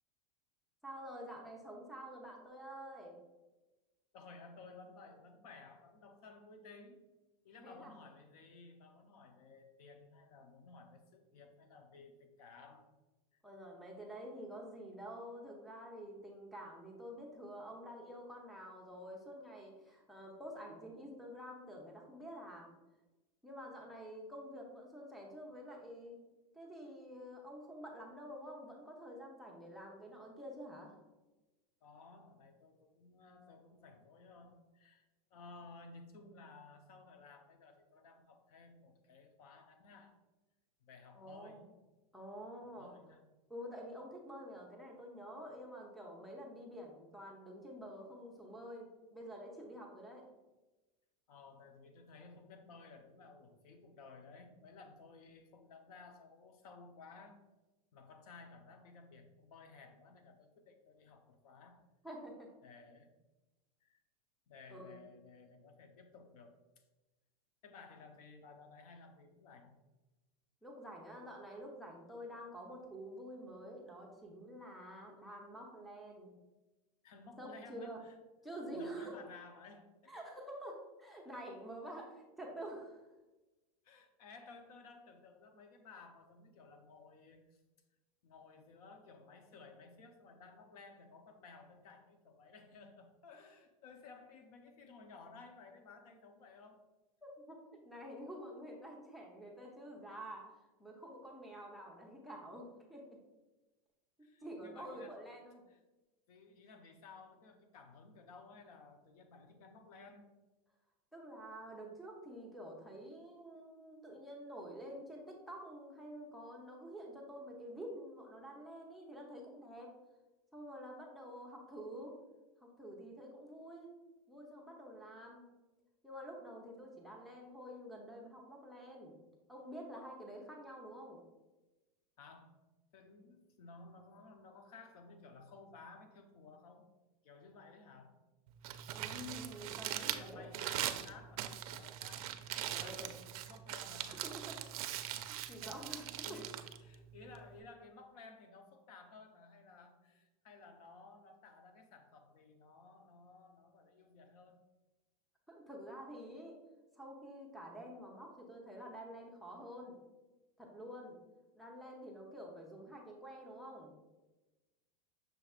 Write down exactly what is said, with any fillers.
Sao rồi, dạo này sống sao rồi bạn tôi ơi? Tôi á, tôi vẫn vậy, vẫn khỏe, vẫn độc thân vui tính. Ý là Thế bà muốn à? hỏi về gì? Bà muốn hỏi về tiền hay là muốn hỏi về sự nghiệp hay là về tình cảm? Ôi rồi mấy cái đấy thì có gì đâu. Thực ra thì tình cảm thì tôi biết thừa. Ông đang yêu con nào rồi? Suốt ngày ờ, post ảnh trên Instagram tưởng người ta không biết à? Nhưng mà dạo này công việc vẫn suôn sẻ chứ? Với lại thế thì ông không bận lắm đâu đúng không? Vẫn có thời gian rảnh để làm cái nọ cái kia chứ hả? Có, dạo này tôi cũng ờ, tôi cũng rảnh rỗi hơn. Ờ, nhìn chung là sau giờ làm bây giờ thì tôi đang học thêm một cái khóa ngắn hạn về học bơi, Ồ. học Ồ. bơi đây. Ừ, tại vì ông thích bơi mà ở cái này tôi nhớ, nhưng mà kiểu mấy lần đi biển toàn đứng trên bờ không xuống bơi, bây giờ đã chịu đi học rồi đấy. Ờ, tại vì tôi thấy không biết bơi là đúng là uổng phí cuộc đời đấy. Mấy lần tôi không dám ra số sâu quá, mà con trai cảm giác đi ra biển không bơi hèn quá, nên là tôi quyết định tôi đi học một khóa để để Ừ. để để, để có thể tiếp tục được. Thế bà thì làm gì, bà giờ này hay làm gì lúc rảnh? Lúc rảnh á, dạo này lúc rảnh tôi đang có một thú vui mới, đó chính là đang móc len. Ăn móc Sốc len á? chưa? Chưa gì Ủa, thế nữa. bà già vậy? Này mới bạn trật tự. Ê, tôi tôi đang tưởng tượng ra mấy cái bà mà giống như kiểu là ngồi ngồi giữa kiểu máy sưởi máy xiếc xong rồi đang móc len để có con mèo bên cạnh cái kiểu vậy đấy. Tôi xem phim mấy cái phim hồi nhỏ đây vậy, cái bà thấy giống vậy không? Này nhưng mà người ta trẻ, người ta chưa già, mới không có con mèo nào ở đấy cả, ok. Chỉ có Nhưng mà tôi ý với cuộn là len thôi. vì ý là vì sao, tức là cái cảm hứng từ đâu hay là tự nhiên bạn thích ăn móc len? Tức là đợt trước thì kiểu thấy tự nhiên nổi lên trên TikTok, hay có nó cứ hiện cho tôi mấy cái vít bọn nó đan lên ý, thì là thấy cũng đẹp. Xong rồi là bắt đầu học thử. Học thử thì thấy cũng vui. Vui xong bắt đầu làm. Nhưng mà lúc đầu thì tôi chỉ đan len thôi, nhưng gần đây mới học móc len. Ông biết là hai cái đấy khác nhau đúng không? Hả? Thế nó nó có nó có khác giống như kiểu là khâu vá với thêu thùa không, kiểu như vậy đấy hả? Ừ, thì tầm Tôi nghĩ là may thế. vá là khác còn thêu thùa là khác. Ừ. Móc len là khác à? Thì rõ. Ý ý là ý là cái móc len thì nó phức tạp hơn mà, hay là hay là nó nó tạo ra cái sản phẩm gì nó nó nó gọi là ưu việt hơn? Thực ra thì ý, sau khi cả đan và móc thì tôi thấy là đan len khó hơn. Thật luôn. Đan len thì nó kiểu phải dùng hai cái que đúng không?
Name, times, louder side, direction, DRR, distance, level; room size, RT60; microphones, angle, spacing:
voice 1, 0.8-3.2 7.6-7.9 13.4-22.7 23.4-26.2 26.5-30.9 41.2-41.7 42.1-42.9 43.5-50.3 62.0-62.5 64.7-65.0 70.6-76.3 77.4-78.0 78.4-79.1 80.1-83.0 97.2-103.2 104.4-105.6 111.1-119.9 120.5-122.2 122.6-123.9 124.3-125.4 126.0-129.2 129.5-131.2 138.9-140.5 142.6-143.1 144.2-144.6 144.8-146.4 155.5-156.6 157.0-160.0 160.6-161.2 161.5-163.9, equal, ahead, -1 dB, 0.7 m, -49 dB
voice 2, 4.1-7.0 7.4-12.9 13.3-13.4 31.8-35.1 35.3-40.2 40.8-41.6 42.6-43.2 51.3-57.4 57.9-61.8 62.6-63.1 63.8-64.0 64.5-66.6 67.6-69.8 77.0-78.2 78.7-80.1 82.0-82.1 83.8-87.6 88.2-96.8 104.2-105.2 105.7-105.8 106.3-110.3 132.2-132.6 132.9-136.9 137.2-138.2 140.0-142.3 142.6-144.3 144.7-144.9 145.1-154.6, left 4 dB, 70° left, 6 dB, 0.7 m, -56 dB
Crumpling crinkling, 138.5-147.6, right 12 dB, 65° right, 0.4 m, -42 dB
6.2 x 3.3 x 2.4 m, 1.1 s
supercardioid pair, 135°, 20 cm